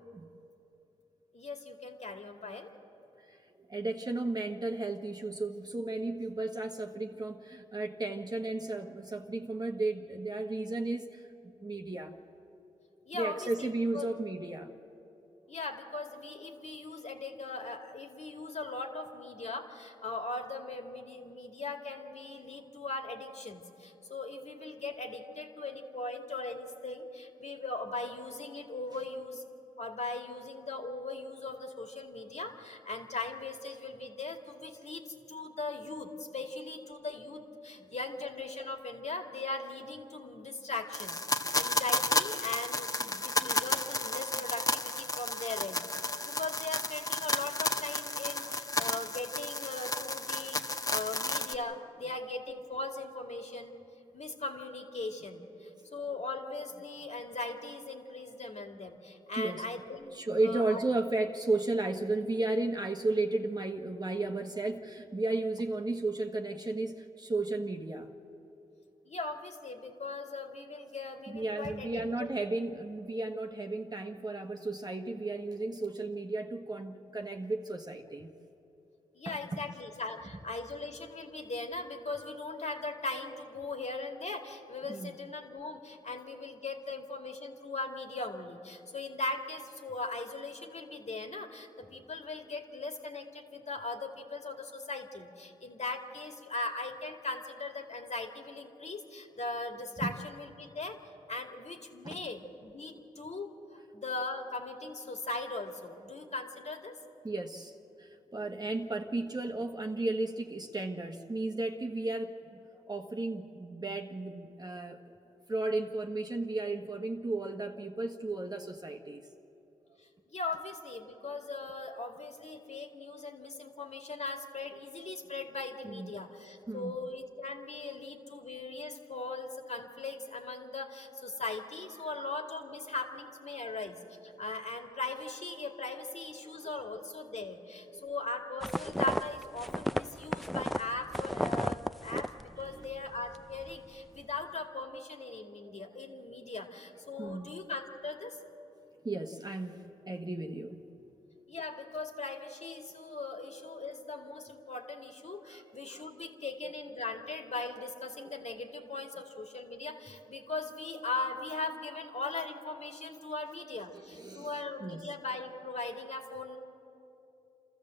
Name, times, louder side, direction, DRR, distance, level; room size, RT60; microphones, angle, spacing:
voice 1, 1.3-2.7 13.1-14.1 15.5-29.4 29.8-53.7 54.1-60.8 69.1-72.3 79.1-101.0 101.3-103.5 103.9-107.0 120.3-148.4 151.5-166.6, left 3 dB, 55° left, 4 dB, 2.4 m, -39 dB
voice 2, 3.7-11.3 11.6-12.2 13.1-14.7 43.4-43.6 48.3-48.6 59.3-59.6 60.1-68.1 71.3-78.3 79.2-79.6 84.9-85.1 100.0-100.2 102.0-102.2 107.2-112.6 112.9-115.0 115.5-119.2 125.8-126.2 126.7-127.0 137.9-138.0 140.2-140.3 142.5-142.9 145.7-145.8 147.2-147.5 149.0-151.1 155.5-155.6 155.9-156.0 163.9-165.0, right 2 dB, 30° right, 3 dB, 1.3 m, -34 dB
sound 1, 40.9-51.5, left 2 dB, 25° left, 1.4 m, -32 dB
sound 2, 138.6-143.0 143.2-143.8, equal, ahead, 0.5 m, -34 dB
29.0 x 13.5 x 7.8 m, 2.9 s
cardioid pair, 50°, 14 cm